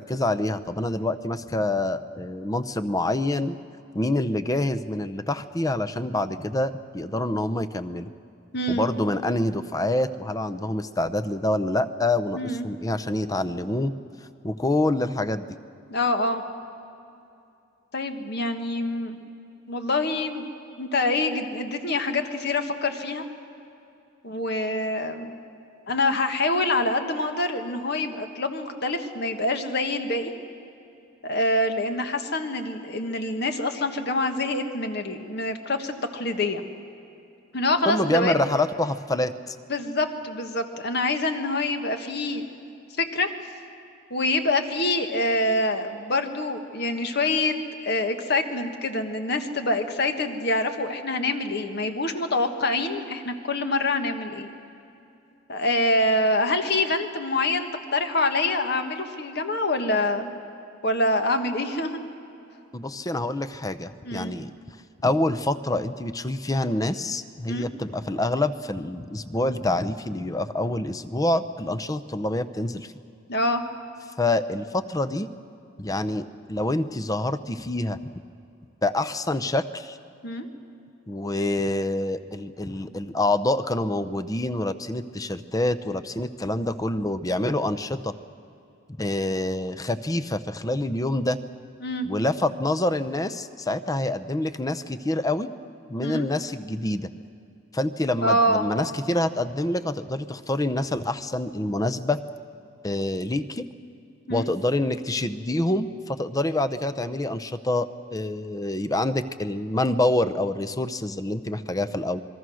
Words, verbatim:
مركزة عليها. طب أنا دلوقتي ماسكة آه، منصب معين، مين اللي جاهز من اللي تحتي علشان بعد كده يقدروا إن هم يكملوا، امم. وبرضه من أنهي دفعات، وهل عندهم استعداد لده ولا لأ، وناقصهم امم. إيه عشان يتعلموه، وكل الحاجات دي. اه اه. طيب يعني م- والله انت ايه جد- اديتني حاجات كتيرة افكر فيها، وانا هحاول على قد ما اقدر ان هو يبقى كلاب مختلف، ما يبقاش زي الباقي. آه، لان حاسه ان ال... ان الناس اصلا في الجامعه زهقت من ال... من الكلابس التقليديه، ان هو خلاص كله انت بيعمل بقيت. رحلات وحفلات. بالظبط بالظبط، انا عايزه ان هو يبقى فيه فكره، ويبقى فيه آه برضو يعني شويه آه excitement كده، ان الناس تبقى excited يعرفوا احنا هنعمل ايه، ما يبقوش متوقعين احنا كل مره هنعمل ايه. آه هل في ايفنت معين تقترحه عليا اعمله في الجامعه، ولا ولا اعمل ايه؟ بصي، انا هقول لك حاجه مم. يعني. اول فتره انت بتشوفي فيها الناس مم. هي بتبقى في الاغلب في الاسبوع التعريفي اللي بيبقى في اول اسبوع الانشطه الطلابيه بتنزل فيه. اه. فالفتره دي يعني لو انت ظهرتي فيها باحسن شكل، مم. والاعضاء كانوا موجودين ولابسين التيشيرتات ولابسين الكلام ده كله وبيعملوا انشطه آه، خفيفه في خلال اليوم ده، مم. ولفت نظر الناس، ساعتها هيقدم لك ناس كتير قوي من مم. الناس الجديدة. فانت لما لما اه. ناس كتير هتقدم لك هتقدري تختاري الناس الأحسن المناسبة آه، ليكي، مم. وهتقدري انك تشديهم، فتقدري بعد كده تعملي أنشطة، آه، يبقى عندك المان باور او الريسورسز اللي انت محتاجاها في الأول.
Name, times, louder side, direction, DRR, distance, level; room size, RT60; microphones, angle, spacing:
voice 1, 0.0-3.6 3.9-8.1 8.7-13.9 14.4-15.5 37.9-39.6 62.7-64.5 65.0-72.9 74.2-75.3 75.8-78.0 78.8-80.0 81.1-88.1 89.0-91.4 92.0-95.5 95.9-97.1 97.7-102.2 102.8-103.7 104.3-112.2, left 1 dB, 20° left, 13 dB, 0.7 m, -26 dB
voice 2, 8.5-8.9 12.3-12.7 15.9-16.4 17.9-19.2 19.7-20.4 20.8-23.2 24.2-25.3 25.9-30.3 31.2-36.6 37.5-38.5 39.7-42.5 43.0-43.3 44.1-47.5 47.8-54.5 55.5-60.3 60.8-62.0 64.0-64.4 67.5-67.7 73.3-73.6 80.2-80.5 91.8-92.1 96.0-96.3 98.2-98.6 104.3-104.5, left 2 dB, 55° left, 7 dB, 1.6 m, -25 dB
27.5 x 21.5 x 6.4 m, 2.7 s
head